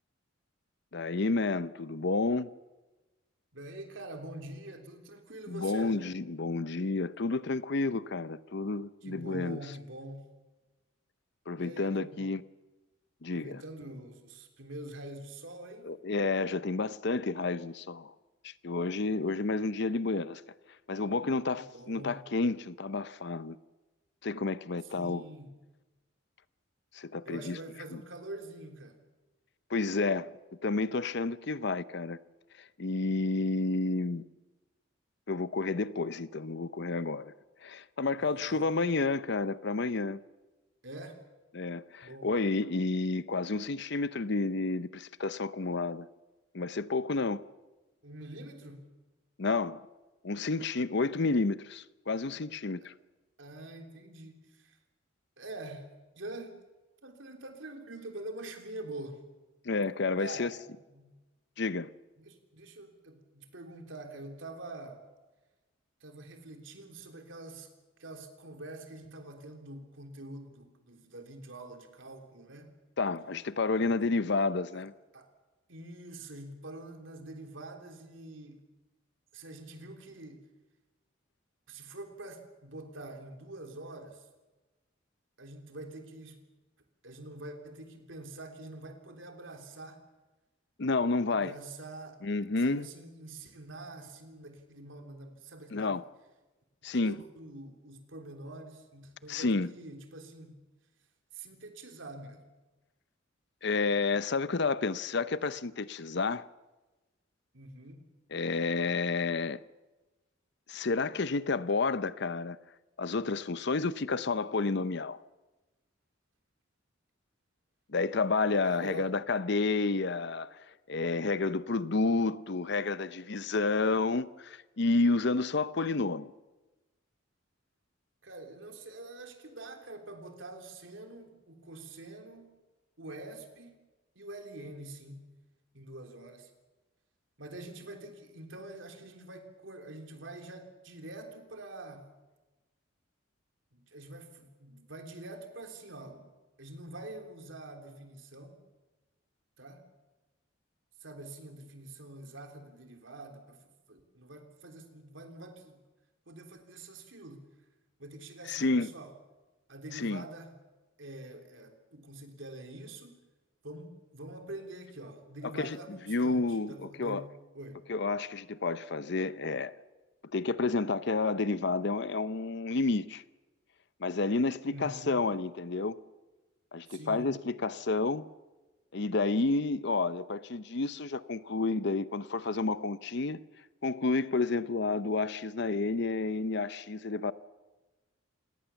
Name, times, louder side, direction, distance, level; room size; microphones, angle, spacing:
voice 1, 0.9-2.5 5.5-9.6 11.5-12.4 13.2-13.6 15.8-18.1 18.4-20.4 20.9-23.6 24.2-25.2 26.9-27.6 27.9-28.0 29.7-30.3 30.6-32.2 32.6-34.2 35.3-37.3 37.6-40.2 41.5-46.1 46.5-47.4 49.4-49.9 50.2-52.9 59.6-60.5 61.6-61.9 73.0-74.9 90.8-91.5 92.2-92.9 95.7-96.0 96.8-97.2 99.3-99.7 103.6-106.4 108.3-109.6 110.7-112.6 113.0-115.2 117.9-120.6 120.9-126.3 158.5-158.9 159.9-160.2 165.6-166.7 167.0-167.2 167.9-169.7 170.3-173.2 174.0-176.0 176.7-178.3 178.9-183.4 183.8-187.3, left 3 dB, 60° left, 0.7 m, -30 dB
voice 2, 3.5-6.0 9.0-10.3 11.6-12.2 13.3-16.0 21.5-22.2 25.0-25.6 27.2-29.0 38.2-38.7 40.8-41.2 42.0-42.3 48.0-48.8 53.4-54.8 55.4-55.9 56.1-56.7 57.0-59.2 60.2-60.5 60.9-61.1 62.2-65.0 66.0-67.7 68.0-72.8 74.7-74.8 75.1-75.3 75.7-78.6 79.3-80.5 81.7-84.3 85.4-86.4 87.0-90.0 91.3-92.2 92.6-95.9 96.9-100.6 101.3-102.5 107.5-108.0 118.6-119.1 128.2-132.6 133.0-133.8 134.1-135.2 135.7-136.5 137.4-142.1 143.7-146.3 146.6-148.6 149.6-149.8 151.0-155.8 156.3-157.5 158.0-159.1 159.7-160.5 161.0-163.2 163.6-167.3 167.5-167.8 174.7-175.2 176.9-177.3, right 2 dB, 70° right, 3.4 m, -45 dB
28.0 x 18.0 x 7.1 m
head